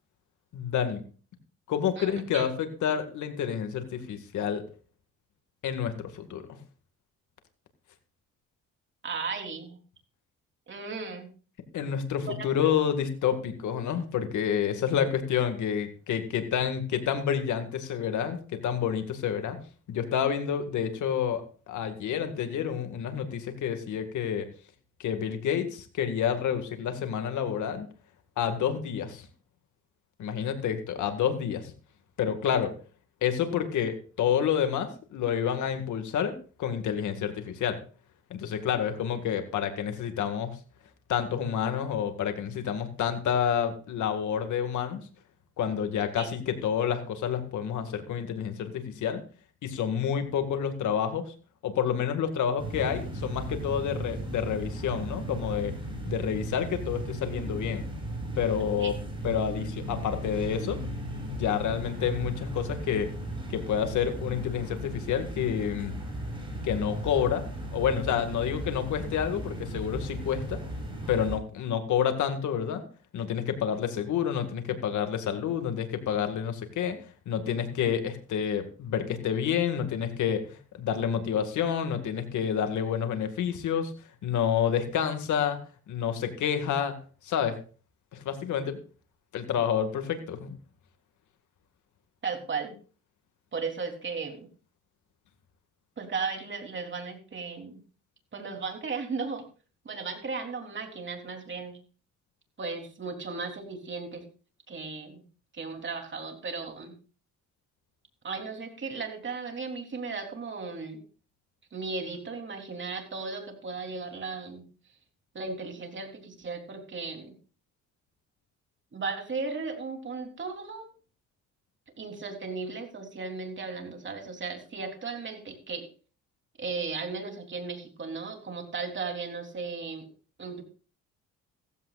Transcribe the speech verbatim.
Dani, ¿cómo crees que va a afectar la inteligencia artificial en nuestro futuro? Ay, mm, En nuestro buena futuro pregunta. distópico, ¿no? Porque esa es la cuestión, que, que, qué tan, qué tan brillante se verá, qué tan bonito se verá. Yo estaba viendo, de hecho, ayer, anteayer, un- unas noticias que decía que, que Bill Gates quería reducir la semana laboral a dos días. Imagínate esto, a dos días. Pero claro, eso porque todo lo demás lo iban a impulsar con inteligencia artificial. Entonces, claro, es como que ¿para qué necesitamos tantos humanos o para qué necesitamos tanta labor de humanos cuando ya casi que todas las cosas las podemos hacer con inteligencia artificial y son muy pocos los trabajos, o por lo menos los trabajos que hay son más que todo de, re- de revisión, ¿no? Como de, de revisar que todo esté saliendo bien. Pero, Es, pero adicio- aparte de eso, ya realmente hay muchas cosas que, que puede hacer una inteligencia artificial que, que no cobra, o bueno, o sea, no digo que no cueste algo, porque seguro sí cuesta, pero no, no cobra tanto, ¿verdad? No tienes que pagarle seguro, no tienes que pagarle salud, no tienes que pagarle no sé qué, no tienes que este, ver que esté bien, no tienes que darle motivación, no tienes que darle buenos beneficios, no descansa, no se queja, ¿sabes? Es básicamente el trabajador perfecto. tal cual. Por eso es que, pues cada vez les, les van, este, pues nos van creando, bueno, van creando máquinas más bien, pues mucho más eficientes que, que un trabajador. Pero, ay, no sé, es que la neta, Dani, a mí sí me da como un miedito imaginar a todo lo que pueda llegar la, la inteligencia artificial, porque va a ser un punto insostenible socialmente hablando, ¿sabes? O sea, si actualmente que, eh, al menos aquí en México, ¿no? Como tal, todavía no se, mm,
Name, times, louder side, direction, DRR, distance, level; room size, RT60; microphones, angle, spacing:
voice 1, 0.5-1.0 1.7-4.6 5.6-6.6 11.7-19.6 19.9-24.5 25.0-27.9 28.4-29.3 30.2-31.7 32.2-32.7 33.2-36.3 36.6-37.8 38.3-40.6 41.1-45.0 45.6-49.2 49.6-51.3 51.6-55.7 56.0-57.8 58.4-58.9 59.2-60.8 61.3-63.1 63.5-66.0 66.6-67.5 67.7-70.6 71.1-72.8 73.1-77.0 77.3-83.9 84.2-85.6 85.9-87.0 87.2-87.6 88.1-88.8 89.3-90.6, left 8 dB, 75° left, 7 dB, 2.0 m, -29 dB
voice 2, 2.0-2.5 9.0-9.8 10.7-11.3 12.3-12.9 46.2-46.3 58.6-58.9 92.2-92.8 93.5-94.5 96.0-97.8 98.3-99.5 99.9-101.8 102.6-104.2 104.7-105.2 105.5-106.9 108.2-111.0 111.7-114.7 115.3-117.4 118.9-120.9 122.0-125.9 126.6-130.1 130.4-130.6, right 4 dB, 40° right, 3 dB, 3.5 m, -36 dB
sound 1, 52.6-71.4, right 1 dB, 15° right, 7.9 m, -36 dB
16.0 x 15.0 x 2.5 m, 0.36 s
cardioid pair, 90°, 30 cm